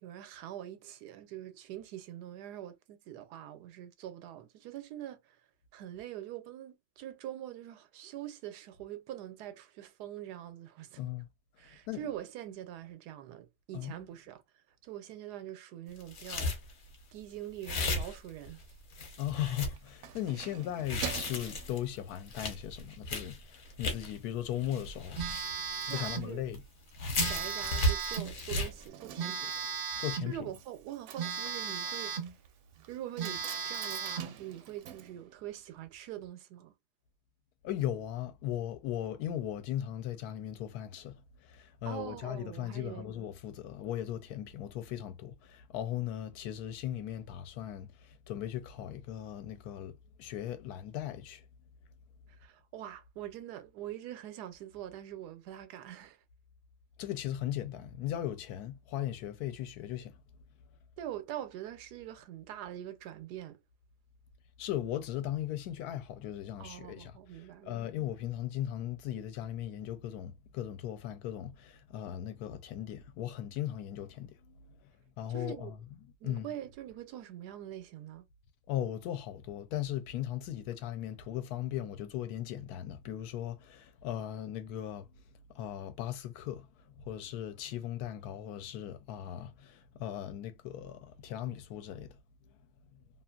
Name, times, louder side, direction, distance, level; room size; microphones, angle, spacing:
voice 1, 0.0-5.4 5.7-11.0 11.6-14.4 14.8-16.6 17.1-18.6 20.3-20.5 25.9-26.4 27.3-29.5 30.3-32.3 32.9-36.7 41.8-43.1 52.4-56.2 61.0-63.6 66.6-67.9 75.3-75.7 76.2-78.3, right 12 dB, 90° right, 1.2 m, -44 dB
voice 2, 11.0-11.3 11.6-12.1 13.7-14.0 19.2-25.2 25.9-26.6 30.0-30.5 37.6-51.4 57.0-60.2 64.6-74.3 75.2-75.8 76.2-76.5 78.7-85.1 85.5-86.7 87.1-92.2, left 11 dB, 75° left, 1.1 m, -38 dB
sound 1, 16.0-17.0 17.6-18.6 18.9-19.7 20.6-24.2 24.6-26.2 26.5-26.6 26.9-28.9, left 1 dB, 55° left, 1.1 m, -34 dB
Keys jangling, 19.4-22.5 23.0-23.2 23.5-24.2 24.5-24.6 24.8-24.9 25.1-36.0 36.2-36.3, right 10 dB, 75° right, 1.0 m, -48 dB
Telephone, 25.2-26.3 27.2-28.4 29.2-30.4 31.2-32.4 32.8-32.9 33.2-34.4, right 7 dB, 50° right, 0.6 m, -36 dB
2.8 x 2.5 x 2.3 m
omnidirectional pair, 1.7 m